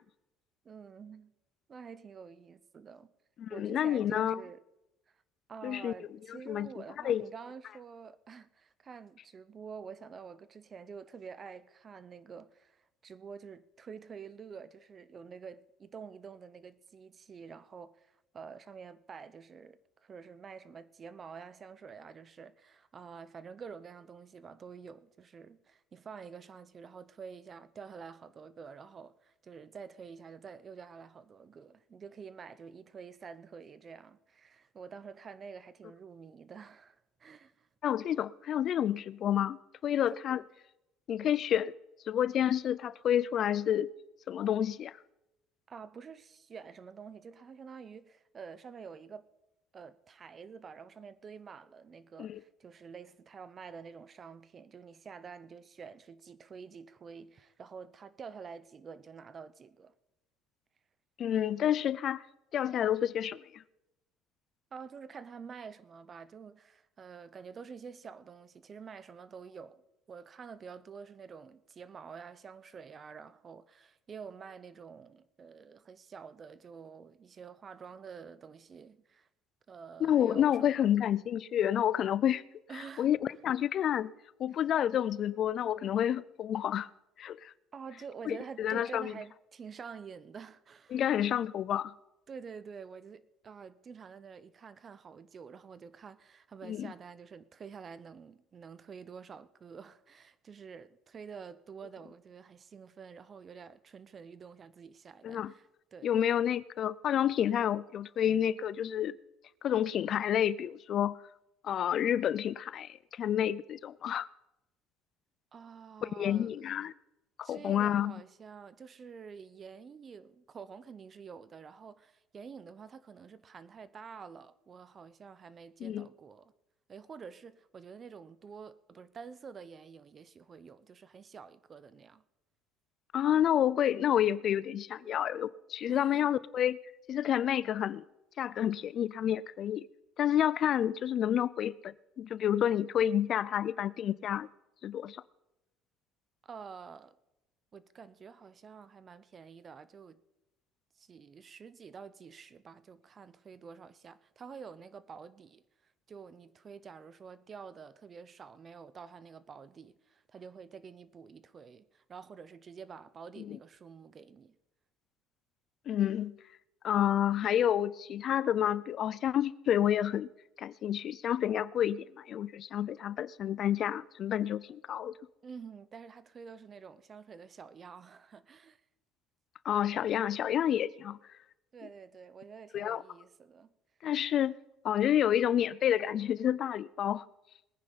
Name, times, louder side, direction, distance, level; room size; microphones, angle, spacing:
voice 1, 0.6-1.3 1.7-3.1 3.5-4.6 5.5-37.7 40.2-40.4 45.7-49.2 49.7-59.9 64.7-69.8 70.1-79.3 79.7-80.9 82.7-83.1 87.7-91.2 92.3-106.2 115.5-116.6 117.4-126.5 126.9-132.2 135.9-136.3 146.4-147.2 147.7-150.2 151.0-164.5 175.4-178.8 181.7-183.7, right 6 dB, 35° right, 0.6 m, -48 dB
voice 2, 3.4-4.4 5.6-5.9 6.3-6.7 7.0-7.3 37.8-40.4 41.1-41.7 42.1-43.9 44.3-45.0 52.2-52.4 61.2-62.2 62.5-63.6 80.0-82.4 82.7-84.1 84.4-86.9 87.2-87.5 88.3-89.1 90.9-91.9 96.7-96.9 105.2-105.5 106.0-109.2 109.6-111.2 111.6-114.3 116.0-116.9 117.4-118.2 125.8-126.1 133.1-136.8 137.1-138.0 138.4-139.9 140.2-144.5 144.8-145.2 163.4-163.6 165.9-166.4 166.8-170.3 170.6-175.1 179.6-181.2 182.7-183.0 184.0-184.6 184.8-187.2, left 10 dB, 45° left, 0.3 m, -29 dB
21.0 x 9.6 x 4.0 m
cardioid pair, 120°, 0 cm